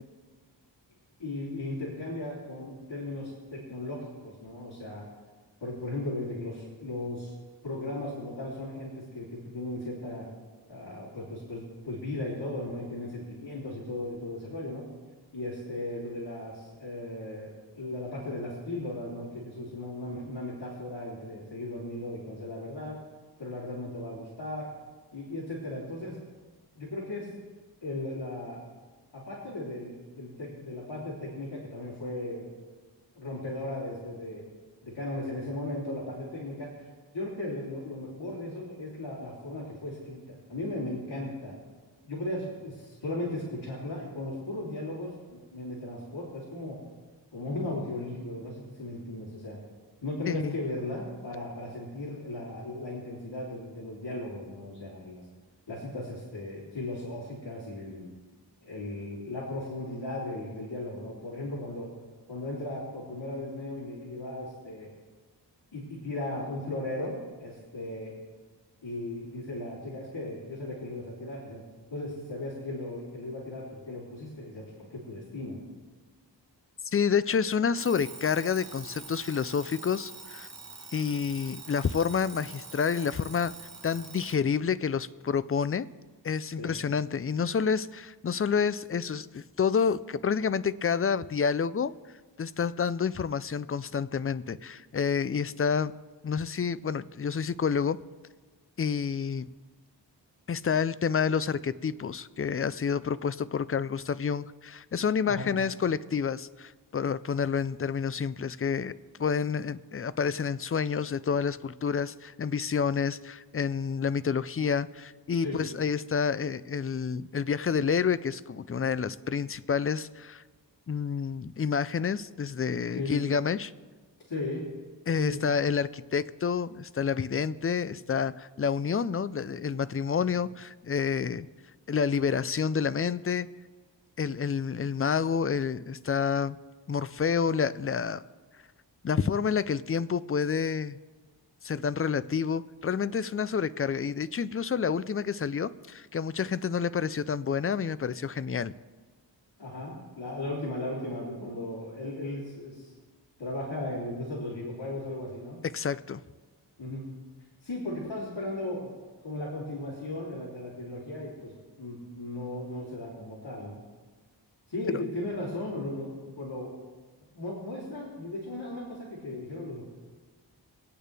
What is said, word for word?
y, y intercambia con términos tecnológicos, ¿no? O sea, por, por ejemplo, los, los programas como tal son agentes que, que tienen cierta uh, pues, pues, pues, pues vida y todo, ¿no? Y tienen sentimientos y todo, y todo ese rollo, ¿no? Y este, las, eh, la, la parte de las píldoras, ¿no? Que eso es una, una, una metáfora entre seguir dormido y conocer la verdad, pero la verdad no te va a gustar, y, y etcétera. Entonces, yo creo que es el, la, aparte de, de, de, de la parte técnica, que también fue rompedora de, de, de cánones en ese momento, la parte técnica, yo creo que lo, lo mejor de eso es la, la forma que fue escrita. A mí me, me encanta. Yo podría solamente escucharla, con los puros diálogos me, me transporta, es como, como un audiolibro, no sé si me entiendes, o sea, no tienes que verla para, para sentir la, la intensidad de, de los diálogos, ¿no? O sea, las, las citas este, filosóficas y el, el, la profundidad del, del diálogo, ¿no? Por ejemplo, cuando, cuando entra por primera vez Neo y, y va este, y, y tira un florero, este, y dice la chica, es que yo sabía que lo ibas a tirar. Entonces, ¿sabías que lo, que lo iba a tirar? ¿Por qué lo pusiste? Dice, pues porque es tu destino. Sí, de hecho es una sobrecarga de conceptos filosóficos y la forma magistral y la forma tan digerible que los propone es Sí, impresionante. Y no solo es, no solo es eso, es todo, que prácticamente cada diálogo te está dando información constantemente. Eh, y está, no sé si, bueno, yo soy psicólogo y está el tema de los arquetipos que ha sido propuesto por Carl Gustav Jung. Son imágenes ajá, colectivas, por ponerlo en términos simples, que pueden, eh, aparecen en sueños de todas las culturas, en visiones, en la mitología. Y sí, pues ahí sí, está eh, el, el viaje del héroe, que es como que una de las principales mm, imágenes desde sí, Gilgamesh. sí, Eh, Está el arquitecto, está la vidente, está la unión, ¿no? La- El matrimonio, eh, la liberación de la mente, el, el- el mago, el- está Morfeo, la, la- la forma en la que el tiempo puede ser tan relativo, realmente es una sobrecarga. Y de hecho, incluso la última que salió, que a mucha gente no le pareció tan buena, a mí me pareció genial. ajá, la, la última, la última, cuando él, él es- es- trabaja en empresas de los videojuegos o algo así, ¿no? Exacto. Ujú. Sí, porque estamos esperando como la continuación de la, de la trilogía y pues mm, no, no se da como tal, ¿no? Sí, Pero, t- tienes razón, lo- lo- cuando mu- muestran, de hecho una, una cosa que, que dijeron los,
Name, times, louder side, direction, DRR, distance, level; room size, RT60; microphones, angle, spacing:
voice 1, 1.2-5.0 5.6-7.3 7.6-10.3 10.7-14.8 15.3-23.0 23.4-24.7 25.1-26.2 26.7-27.3 27.8-28.6 29.1-32.5 33.2-34.4 34.8-41.5 42.0-46.8 47.3-49.6 50.0-55.2 55.7-58.1 58.6-61.9 62.3-64.9 65.7-68.1 68.8-71.6 71.9-75.6 86.6-86.7 105.2-105.5 115.4-115.6 122.9-123.2 124.3-124.6 125.1-125.5 130.2-130.3 149.6-152.9 153.4-155.6 156.8-157.1 157.6-158.9 159.2-163.8 164.7-166.1 166.4-166.7 167.4-169.8, left 1 dB, 65° left, -6 dB, 3.4 m, -36 dB
voice 2, 76.9-80.5 80.9-83.5 83.8-85.9 86.2-91.9 92.4-95.9 96.2-98.0 98.8-99.5 100.5-108.9 109.2-120.4 120.9-123.7 125.1-131.5 131.9-133.5 134.2-136.6 136.9-138.2 139.0-141.0 141.6-148.7 155.6-156.2, left 6 dB, 35° left, 16 dB, 0.4 m, -29 dB
Alarm, 77.7-84.4, right 4 dB, 35° right, 1.1 m, -45 dB
24.0 x 8.9 x 3.4 m, 1.4 s
wide cardioid pair, 75°, 44 cm